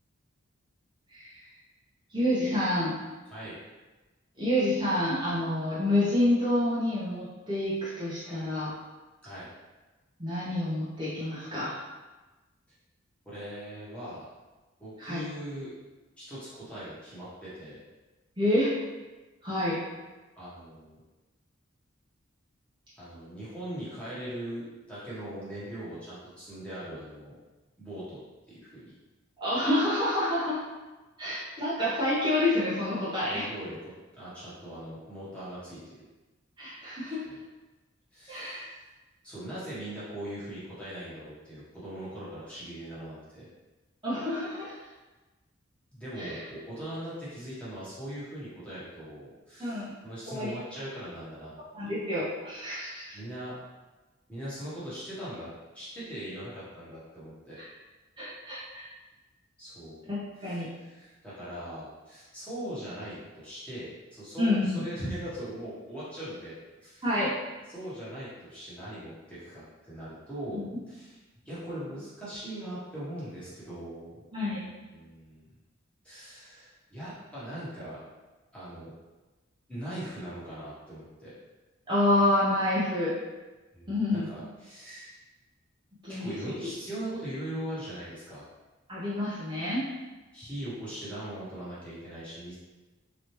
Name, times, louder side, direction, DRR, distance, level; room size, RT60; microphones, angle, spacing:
voice 1, 2.1-2.9 4.4-8.7 10.2-11.8 15.0-15.2 18.4-18.7 19.4-19.8 29.4-30.6 31.2-33.4 36.6-37.2 38.3-38.7 44.0-44.8 46.2-46.5 49.6-49.9 50.2-50.5 51.7-53.2 58.2-58.9 60.1-60.7 64.4-64.8 67.0-67.3 70.5-70.7 74.3-74.6 81.9-83.1 83.9-84.2 86.0-86.3 88.9-89.8, left 1 dB, 25° right, -10 dB, 0.9 m, -28 dB
voice 2, 3.2-3.6 9.2-9.5 13.2-14.3 14.8-15.7 16.2-17.8 20.4-21.0 23.0-27.4 27.8-28.2 28.5-28.9 33.3-35.9 37.1-37.4 38.1-38.7 39.2-43.5 45.9-51.5 51.8-52.0 53.1-53.5 54.3-57.6 59.6-60.1 60.4-66.5 66.8-67.2 67.7-71.2 71.4-74.2 74.5-74.6 74.9-75.4 76.0-78.0 78.5-78.9 79.7-81.4 83.7-85.2 86.1-88.4 90.3-92.6, right 1 dB, 5° left, -11 dB, 1.3 m, -40 dB
4.0 x 3.0 x 3.1 m, 1.2 s
head